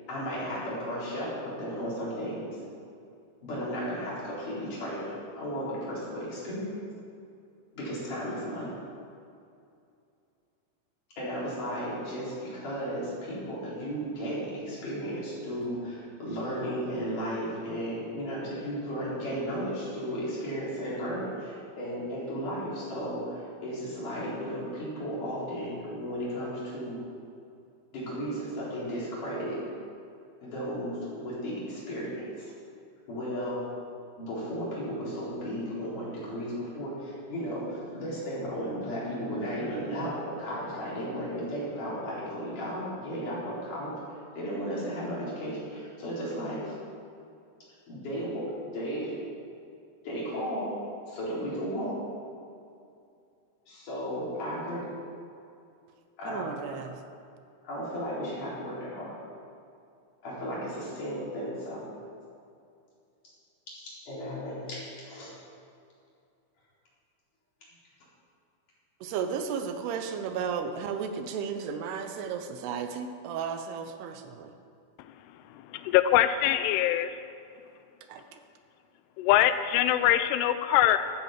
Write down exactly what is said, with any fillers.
I might have to brush up with them on some things, but I'm not gonna have to completely train them. I want with a person with experience because time is money. And I was like, just because people, you gain experience through learning in life, and you know what I'm saying, you learn, gain knowledge through experience and learning and, and through life. So it's just like, you know, people often, when it comes to degrees and stuff, they discredit those with the experience. Well, before people were so big on degrees before, you know, let's think about when black people were not even allowed to go to college. Like they weren't even thinking about like, oh y'all, yeah, y'all go to college. They didn't want us to have no education. So it's just like they they they crawl so that we could walk. So I agree. I love that. I don't feel like we should have to work that hard. I feel like it's a sin within itself. And I land. So this was a question about how we can change the mindset of society or ourselves personally. The question is, what generational curse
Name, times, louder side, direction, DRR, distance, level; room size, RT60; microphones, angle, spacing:
voice 1, 0.1-2.6 3.4-6.7 7.7-8.7 11.2-27.0 27.9-29.6 30.4-32.5 33.1-33.7 34.2-46.7 47.9-48.5 48.7-49.2 50.0-50.7 51.1-52.0 53.7-54.8 56.2-56.8 57.6-59.1 60.2-61.9 63.8-64.8 65.1-65.3, equal, 50° left, -8 dB, 5.5 m, -34 dB
voice 2, 56.2-57.0 69.0-74.5 78.1-78.4, right 6 dB, 80° right, 7 dB, 2.9 m, -34 dB
voice 3, 75.8-77.1 79.2-81.0, left 12 dB, 90° left, 11 dB, 2.7 m, -23 dB
13.5 x 8.7 x 7.4 m, 2.5 s
omnidirectional pair, 4.7 m